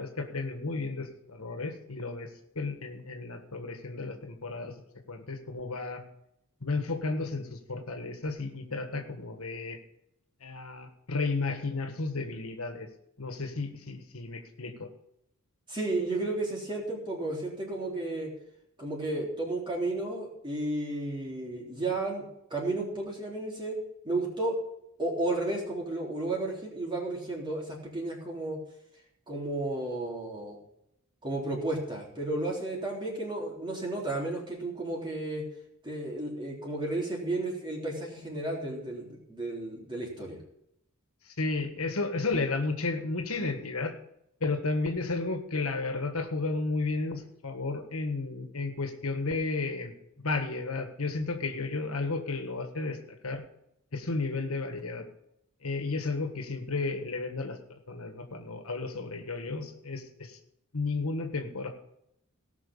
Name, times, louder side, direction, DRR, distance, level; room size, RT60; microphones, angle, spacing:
voice 1, 0.0-2.3 2.5-4.7 5.1-6.0 6.6-9.8 10.4-12.9 13.2-14.9 41.3-43.9 44.4-49.9 50.2-53.0 53.2-53.4 53.9-55.0 55.6-57.6 57.9-60.4 60.7-61.7, left 3 dB, 85° left, 5 dB, 1.6 m, -33 dB
voice 2, 15.7-18.3 18.8-22.2 22.5-23.8 24.0-24.6 25.0-28.6 29.3-30.6 31.2-35.4 35.8-40.4, right 2 dB, 20° right, -3 dB, 3.7 m, -33 dB
18.0 x 6.1 x 5.5 m, 0.78 s
head